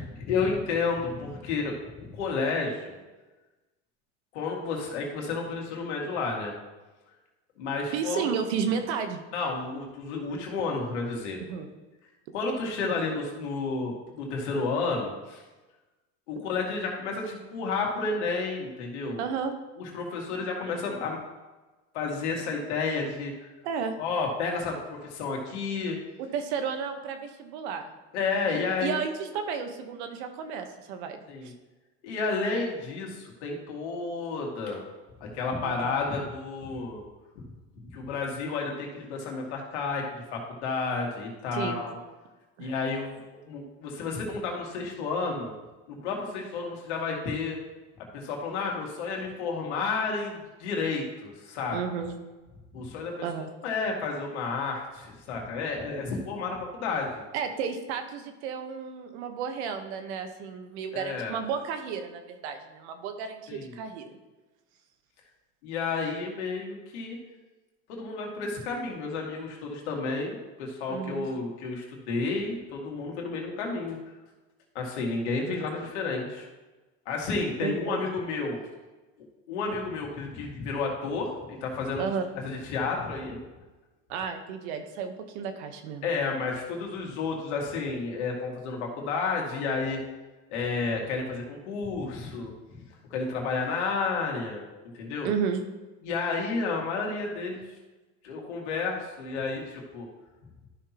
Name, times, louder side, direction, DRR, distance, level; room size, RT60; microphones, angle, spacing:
voice 1, 0.0-3.0 4.3-6.5 7.6-8.4 9.3-11.4 12.3-15.4 16.3-19.2 19.8-21.2 21.9-23.5 24.0-26.0 28.1-29.0 31.3-31.5 32.0-34.8 35.2-37.0 37.4-37.5 37.8-42.0 42.6-43.2 43.5-45.5 45.9-47.6 48.1-51.8 52.7-53.2 53.6-57.2 60.9-61.4 63.5-63.7 65.6-67.2 67.9-74.0 74.7-76.5 77.1-78.6 79.5-82.0 82.3-83.4 86.0-90.0 90.5-92.5 93.1-94.7 95.0-95.3 96.0-97.6 98.2-100.1, left 4 dB, 90° left, 0 dB, 2.1 m, -31 dB
voice 2, 7.9-9.2 11.5-11.7 19.2-19.5 23.6-24.0 26.3-27.8 28.4-31.2 31.4-31.5 35.6-35.9 41.5-41.8 42.6-42.7 51.7-52.1 53.2-53.5 57.3-64.1 70.9-71.3 75.5-75.6 77.6-78.1 82.0-82.3 84.1-86.1 95.2-95.6, right 6 dB, 80° right, 7 dB, 1.2 m, -32 dB
13.0 x 6.0 x 3.0 m, 1.2 s
supercardioid pair, 95°, 33 cm